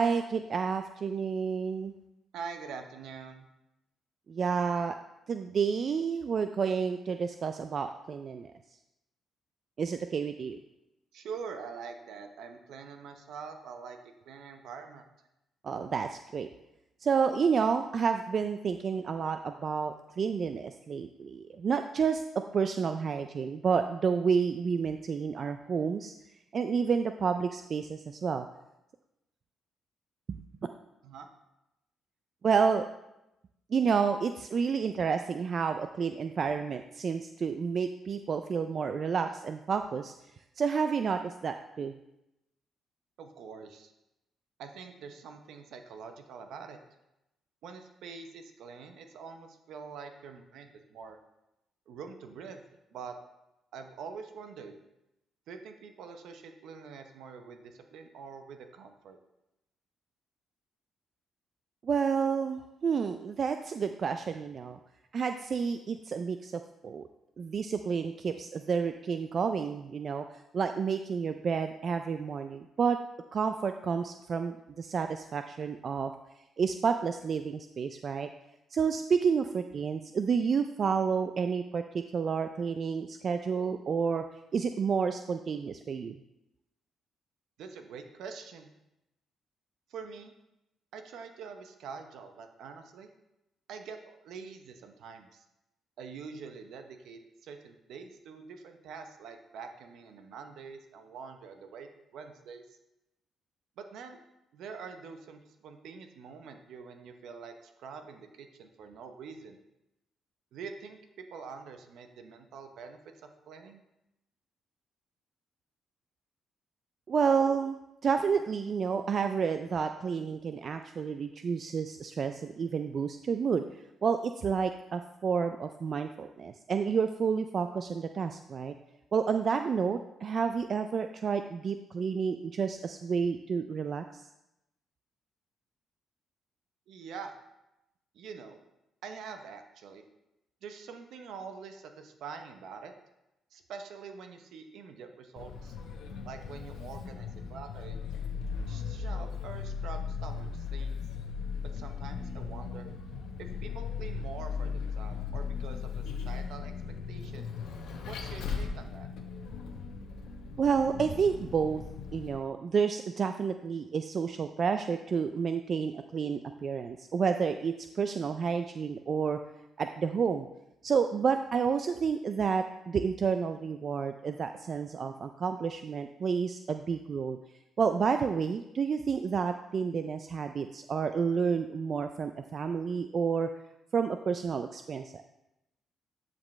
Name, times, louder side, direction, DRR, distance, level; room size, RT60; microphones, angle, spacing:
voice 1, 0.0-1.9 4.3-5.0 5.3-8.5 9.8-10.6 15.6-16.5 17.0-22.2 22.5-26.1 26.5-28.5 30.3-30.4 32.4-32.8 33.7-40.1 40.6-41.9 61.8-64.8 65.1-67.1 67.4-70.2 70.5-73.0 73.3-76.1 76.6-78.3 78.7-84.2 84.5-86.2 117.1-117.8 118.0-128.7 129.1-134.3 160.6-161.8 162.1-169.4 169.8-170.5 170.8-177.4 177.8-183.5 183.9-185.2, right 6 dB, 50° right, 8 dB, 0.3 m, -30 dB
voice 2, 2.3-3.5 11.1-14.0 14.3-15.0 31.0-31.3 43.2-43.9 44.6-46.8 47.6-51.2 51.9-52.6 52.9-53.1 53.7-54.8 55.5-59.2 87.6-88.7 89.9-90.3 90.9-93.1 93.7-95.4 96.0-102.8 103.8-104.2 104.5-109.6 110.5-111.0 111.3-113.8 136.9-137.4 138.1-138.6 139.0-140.0 140.6-142.9 143.5-145.8 146.3-148.0 148.7-151.0 151.7-152.9 153.4-156.7 157.1-157.5 158.0-159.1, right 5 dB, 80° right, 6 dB, 0.7 m, -45 dB
Vehicle, 145.4-162.3, left 5 dB, 80° left, 0.9 m, -37 dB
10.5 x 5.1 x 3.2 m, 0.91 s
cardioid pair, 90°, 0 cm